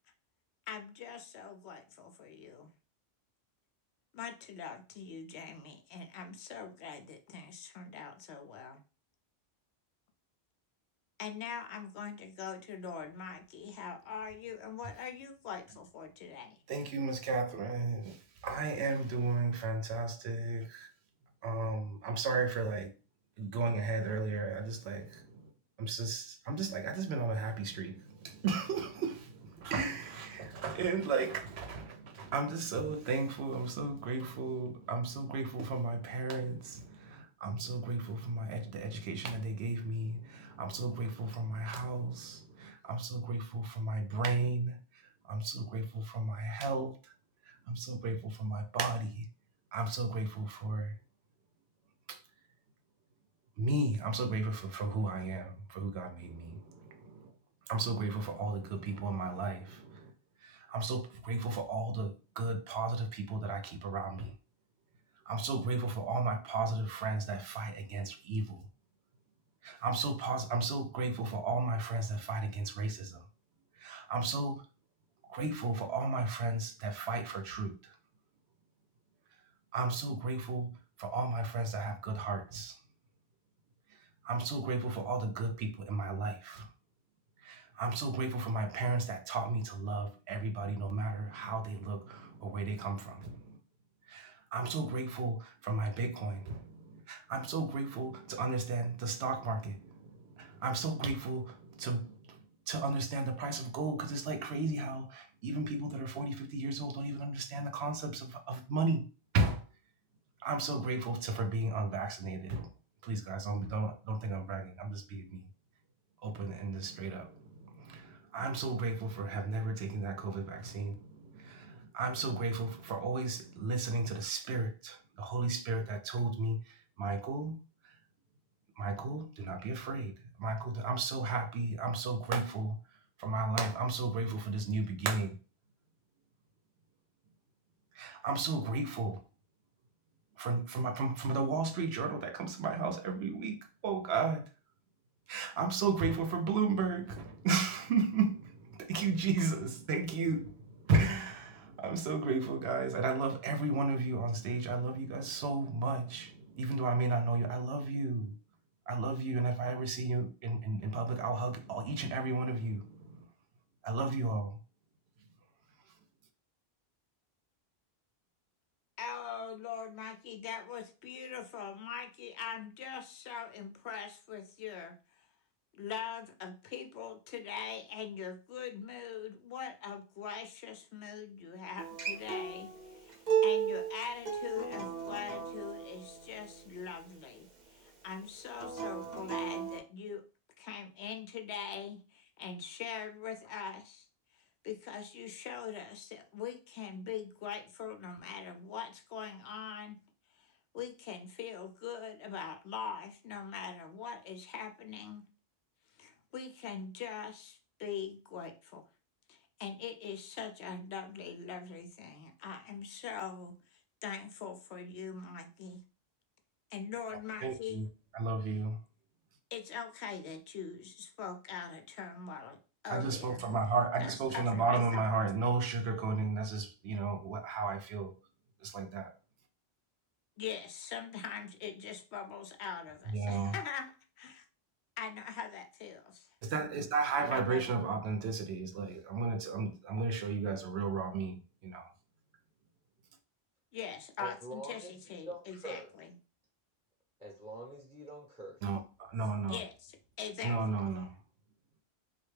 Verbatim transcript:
I'm just so grateful for you. Much love to you, Jamie, and I'm so glad that things turned out so well. And now I'm going to go to Lord Mikey. How are you, and what are you grateful for today? Thank you, Miss Catherine. I am doing fantastic. Um, I'm sorry for like going ahead earlier. I just like, I'm just, I'm just like, I just been on a happy streak, and like, I'm just so thankful. I'm so grateful. I'm so grateful for my parents. I'm so grateful for my ed- the education that they gave me. I'm so grateful for my house. I'm so grateful for my brain. I'm so grateful for my health. I'm so grateful for my body. I'm so grateful for me. I'm so grateful for, for who I am, for who God made me. I'm so grateful for all the good people in my life. I'm so grateful for all the good, positive people that I keep around me. I'm so grateful for all my positive friends that fight against evil. I'm so pos- I'm so grateful for all my friends that fight against racism. I'm so grateful for all my friends that fight for truth. I'm so grateful for all my friends that have good hearts. I'm so grateful for all the good people in my life. I'm so grateful for my parents that taught me to love everybody no matter how they look or where they come from. I'm so grateful for my Bitcoin. I'm so grateful to understand the stock market. I'm so grateful to to understand the price of gold, because it's like crazy how even people that are forty, fifty years old don't even understand the concepts of, of money. I'm so grateful to for being unvaccinated. Please guys, don't, don't, don't think I'm bragging. I'm just being me, open and just straight up. I'm so grateful for have never taken that COVID vaccine. I'm so grateful for always listening to the Spirit, the Holy Spirit that told me, Michael, Michael, do not be afraid. Michael, I'm so happy. I'm so grateful for my life. I'm so grateful for this new beginning. I'm so grateful for, for, my, from, from the Wall Street Journal that comes to my house every week. Oh, God. I'm so grateful for Bloomberg. Thank you, Jesus. Thank you. I'm so grateful, guys. And I love every one of you on stage. I love you guys so much. Even though I may not know you, I love you. I love you. And if I ever see you in, in, in public, I'll hug all, each and every one of you. I love you all. Oh, Lord Mikey, that was beautiful. Mikey, I'm just so impressed with your love of people today and your good mood. What a gracious mood you have today. And your attitude of gratitude is just lovely. I'm so, so glad that you came in today and shared with us, because you showed us that we can be grateful no matter what's going on. We can feel good about life no matter what is happening. We can just be grateful. And it is such a lovely, lovely thing. I am so thankful for you, Mikey. And Lord Thank Mikey, you. I love you. It's okay that you spoke out of turn while I just spoke from my heart. I just spoke from the bottom of my heart. No sugarcoating. That's just, you know, what how I feel. Just like that. Yes, sometimes it just bubbles out of us. Yeah. I know how that feels. It's that it's that high vibration of authenticity. It's like I'm gonna t- I'm I'm gonna show you guys a real raw me, you know. Yes, As long as you authenticity, don't curse. exactly. As long as you don't curse. No, no, no, Yes, no, exactly. no, no.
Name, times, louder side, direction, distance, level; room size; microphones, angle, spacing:
voice 1, 0.7-2.7 4.1-8.8 11.2-16.6 169.0-175.0 175.7-183.2 183.4-190.2 190.6-194.1 194.6-200.0 200.4-205.3 206.0-208.8 209.3-215.8 216.7-217.9 219.5-222.6 222.8-223.4 224.0-225.1 230.4-234.4 235.0-236.3 237.3-237.9 243.7-246.2 249.4-249.9 250.2-250.8, left 7 dB, 85° left, 0.8 m, -43 dB
voice 2, 16.7-20.9 21.4-22.9 23.4-25.5 25.8-47.1 47.5-49.3 49.7-51.0 52.1-52.2 53.6-57.3 57.7-60.1 60.4-64.3 65.3-68.7 69.6-73.3 73.8-74.7 75.3-78.0 79.7-80.7 81.0-82.8 83.9-86.7 87.4-93.6 94.1-109.1 109.3-109.6 110.4-112.7 113.0-115.4 116.2-127.6 127.8-128.0 128.8-130.1 130.4-132.8 133.2-135.4 137.9-139.2 140.4-144.5 145.3-158.3 158.9-163.3 163.8-164.6 217.4-217.9 218.1-218.8 222.8-228.1 228.6-229.1 233.1-233.5 236.4-241.9 248.6-249.6 250.4-251.1, right 3 dB, 80° right, 0.8 m, -34 dB
Acoustic guitar, 181.8-187.0 188.5-189.8, right 8 dB, 45° right, 0.8 m, -35 dB
voice 3, 244.2-244.9 245.2-245.9 247.2-248.6, right 1 dB, 5° right, 0.6 m, -45 dB
3.2 x 2.3 x 3.2 m
omnidirectional pair, 1.1 m